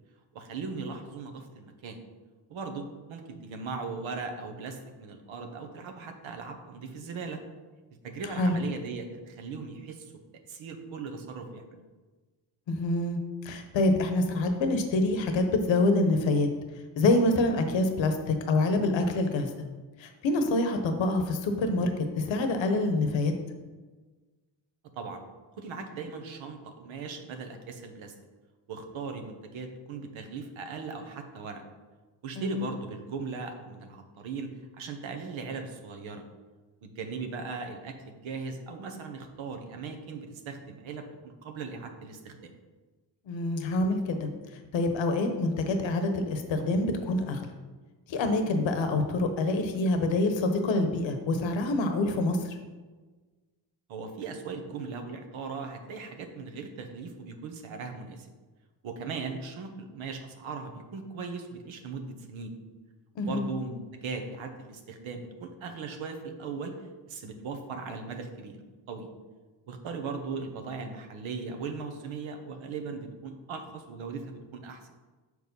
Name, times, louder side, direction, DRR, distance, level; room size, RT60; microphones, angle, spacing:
voice 1, 0.3-2.0 2.5-7.4 8.0-10.1 10.5-11.8 24.9-25.2 25.6-28.1 28.7-31.6 32.2-34.5 34.8-36.2 36.8-42.5 53.9-58.3 58.8-62.5 63.2-66.7 67.1-68.6 68.9-69.1 69.7-74.8, right 4 dB, 85° right, 5 dB, 1.1 m, -38 dB
voice 2, 12.7-16.5 17.0-19.5 20.0-23.3 32.4-32.7 43.3-44.3 44.7-47.5 48.1-52.6 63.1-63.5, left 2 dB, 75° left, 6 dB, 1.0 m, -26 dB
6.3 x 4.7 x 5.4 m, 1.3 s
cardioid pair, 75°, 46 cm